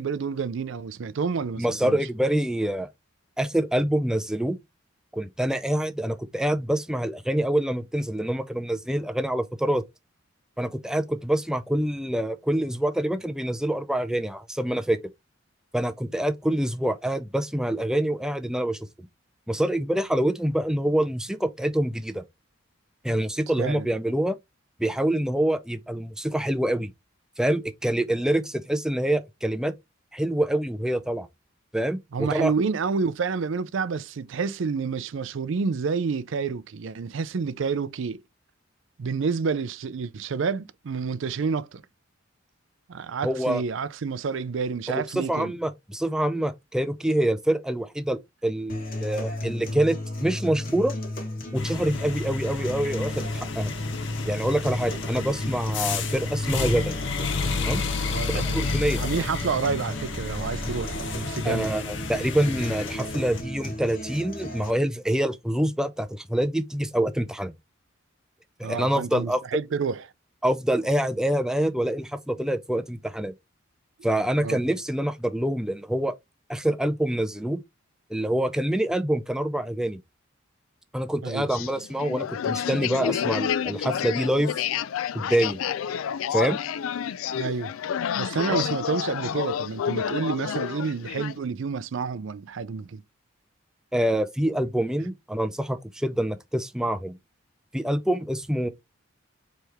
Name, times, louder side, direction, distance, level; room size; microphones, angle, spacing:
voice 1, 0.0-2.0 23.6-23.9 32.1-38.2 39.0-41.8 42.9-45.5 58.0-61.7 68.6-70.1 74.4-74.6 81.2-81.5 87.3-87.7 88.2-93.0, right 5 dB, 65° right, 0.4 m, -29 dB
voice 2, 1.6-2.9 3.4-4.6 5.1-9.8 10.6-15.0 15.7-18.8 19.5-22.2 23.0-24.4 24.8-26.9 27.4-29.7 30.1-31.3 31.7-32.5 43.2-43.6 44.9-51.0 51.5-53.7 54.3-57.0 57.5-57.8 58.3-59.0 61.4-67.5 68.6-69.4 70.4-73.3 74.0-76.1 76.5-77.6 78.1-80.0 80.9-84.5 85.1-85.6 86.3-86.6 93.9-97.2 97.7-98.7, right 1 dB, 5° right, 0.4 m, -26 dB
sound 1, 48.7-64.7, left 1 dB, 45° left, 1.4 m, -34 dB
sound 2, 51.6-63.4, left 4 dB, 60° left, 0.8 m, -31 dB
sound 3, 81.5-91.4, left 8 dB, 80° left, 0.4 m, -29 dB
4.6 x 3.3 x 3.4 m
head